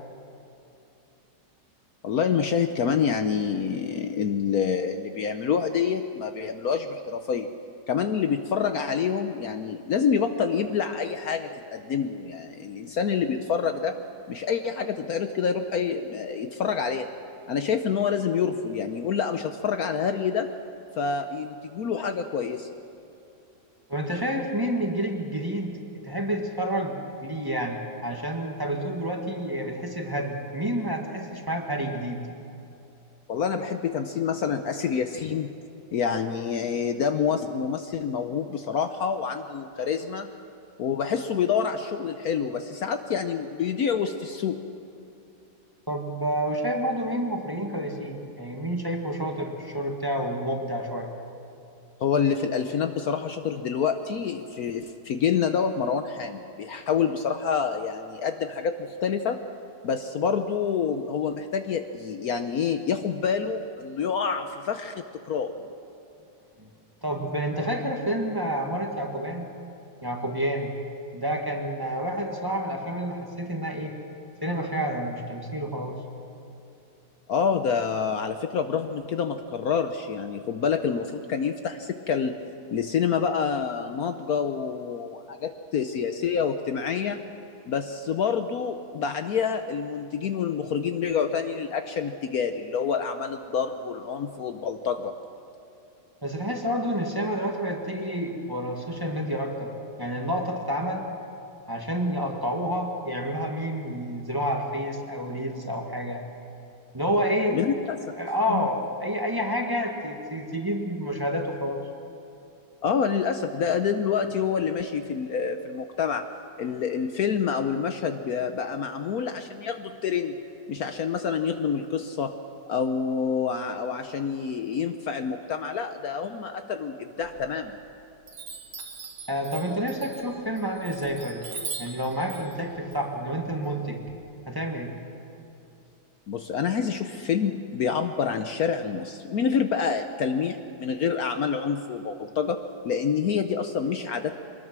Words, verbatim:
والله المشاهد كمان يعني ال- اللي بيعملوها ديت ما بيعملوهاش باحترافية. كمان اللي بيتفرج عليهم يعني لازم يبطل يبلع اي حاجة تتقدم له. يعني الانسان اللي بيتفرج ده مش اي حاجة تتعرض كده يروح اي يتفرج عليها. انا شايف ان هو لازم يرفض، يعني يقول لا مش هتفرج على الهري ده، فينتجوا له حاجة كويسة. طب انت شايف مين من الجيل الجديد تحب تتفرج ليه؟ يعني عشان انت بتقول دلوقتي بتحس بهري، مين ما تحسش معاه بهري جديد؟ والله انا بحب تمثيل مثلا آسر ياسين. يعني ده ممثل ممثل موهوب بصراحة وعنده كاريزما، وبحسه بيدور على الشغل الحلو، بس ساعات يعني بيضيع وسط السوق. طب آه، وشايف برضه مين مخرجين كويسين؟ يعني مين شايفه شاطر في الشغل بتاعه ومبدع شوية؟ هو اللي في الألفينات بصراحة شاطر دلوقتي في في جيلنا دوت مروان حامد، بيحاول بصراحة يعني يقدم حاجات مختلفة. بس برضو هو محتاج ي- يعني ايه ياخد باله انه يقع في فخ التكرار. طب انت فاكر فيلم عمارة يعقوبيان؟ يعقوبيان ده كان واحد صراحة من الأفلام اللي حسيت إنها إيه، سينما فعلا مش تمثيل وخلاص. اه ده على فكرة برغم من كده ما تكررش. يعني خد بالك المفروض كان يفتح سكة ل- للسينما بقى ناضجة وحاجات سياسية واجتماعية. بس برضو بعديها المنتجين والمخرجين رجعوا تاني للأكشن التجاري اللي هو الأعمال الضرب والعنف والبلطجة. بس بحس برضه إن السينما دلوقتي بقت تجري ورا السوشيال ميديا أكتر، يعني اللقطة تتعمل عشان يقطعوها يعملوها ميم ينزلوها على الفيس أو ريلز أو حاجة، اللي هو إيه، للأسف. آه أي أي حاجة ت- ت- تجيب مشاهدات وخلاص. اه للاسف ده ده دلوقتي هو اللي ماشي في ال- في المجتمع. ال- الفيلم او المشهد ب- بقى معمول عشان ياخدوا الترند، مش عشان مثلا يخدم القصة او ع- او عشان ي- ينفع المجتمع. لا ده هم قتلوا الابداع تماما. آه طب أنت نفسك تشوف فيلم عامل إزاي طيب؟ يعني لو معاك إنتاج تفتحه، لو أنت المنتج هتعمل إيه؟ بص انا عايز اشوف فيلم بيعبر عن الشارع المصري من غير بقى تلميح، من غير اعمال عنف وبلطجة، لان هي دي اصلا مش عادات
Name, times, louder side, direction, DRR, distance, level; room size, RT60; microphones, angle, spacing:
voice 1, 2.0-7.5 7.9-14.0 14.3-17.1 17.5-20.5 21.0-22.7 33.3-35.5 35.9-40.3 40.8-44.6 52.0-59.4 59.8-65.5 77.3-82.3 82.7-87.2 87.7-95.1 107.5-108.0 108.5-108.7 112.8-116.2 116.6-120.4 120.7-122.3 122.7-127.8 136.3-144.4, left 6 dB, 65° left, 7 dB, 1.2 m, -27 dB
voice 2, 23.9-25.8 26.0-32.2 45.9-51.1 66.6-66.7 67.0-69.5 70.0-70.7 71.1-73.9 74.4-76.0 96.2-99.7 100.0-101.0 101.7-106.2 106.9-107.6 108.2-111.8 129.3-131.5 131.8-134.0 134.5-134.9, equal, 15° right, 1 dB, 1.7 m, -29 dB
Chime, 127.2-127.9 128.3-134.1, right 5 dB, 70° right, 2.1 m, -41 dB
24.0 x 20.5 x 6.1 m, 2.7 s
omnidirectional pair, 1.9 m